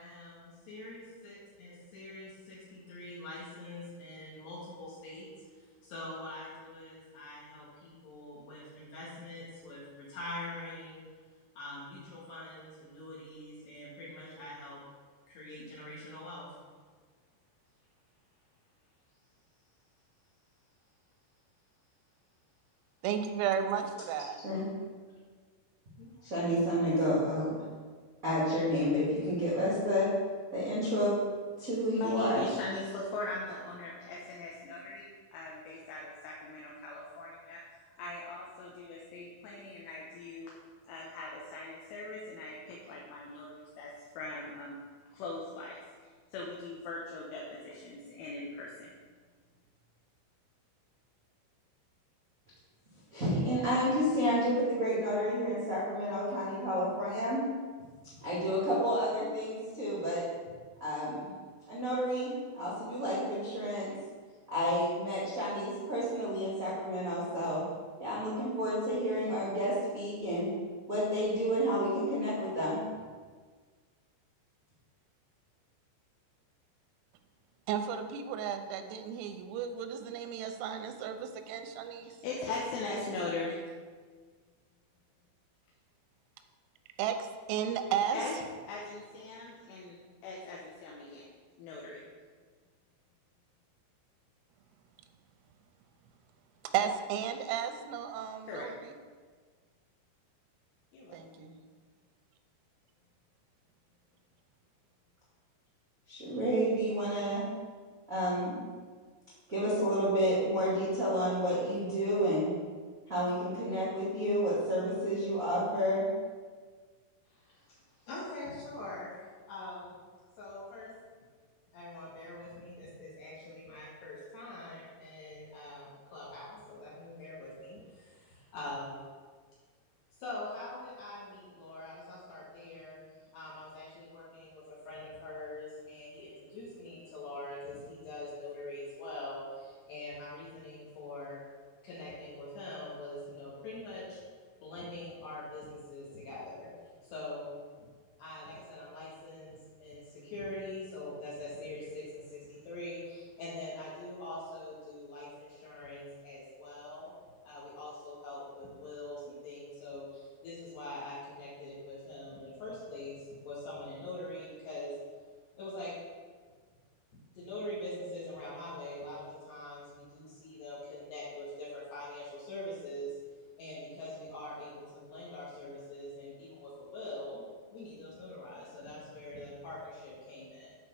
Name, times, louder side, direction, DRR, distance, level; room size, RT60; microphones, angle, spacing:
voice 1, 0.0-11.0 11.6-14.8 15.3-16.5 24.3-24.4 26.0-26.1 117.2-120.0 120.4-120.9 121.7-129.1 130.2-133.0 133.3-141.4 141.8-144.2 144.6-146.7 147.0-147.9 148.2-157.1 157.4-164.9 165.6-165.9 167.1-173.2 173.6-177.4 177.7-180.8, left 2 dB, 60° left, -8 dB, 3.7 m, -44 dB
voice 2, 23.0-24.4 77.7-82.1 87.0-87.2 87.5-88.2 96.7-98.9 101.1-101.6, right 8 dB, 90° right, 8 dB, 3.5 m, -34 dB
voice 3, 26.2-27.5 28.2-30.1 30.5-31.1 31.6-32.4 53.1-57.4 58.2-60.2 60.8-61.3 61.7-63.9 64.5-67.6 68.0-70.5 70.9-72.8 106.1-107.4 108.1-108.6 109.5-112.5 113.1-116.0, equal, 70° right, -8 dB, 0.8 m, -30 dB
voice 4, 31.9-40.5 40.9-44.8 45.1-45.8 46.3-48.9 82.2-83.6 88.1-88.3 88.7-91.3 91.6-92.0 98.4-98.7 100.9-101.4, left 3 dB, 75° left, -3 dB, 3.4 m, -40 dB
9.6 x 4.8 x 6.3 m, 1.5 s
omnidirectional pair, 5.9 m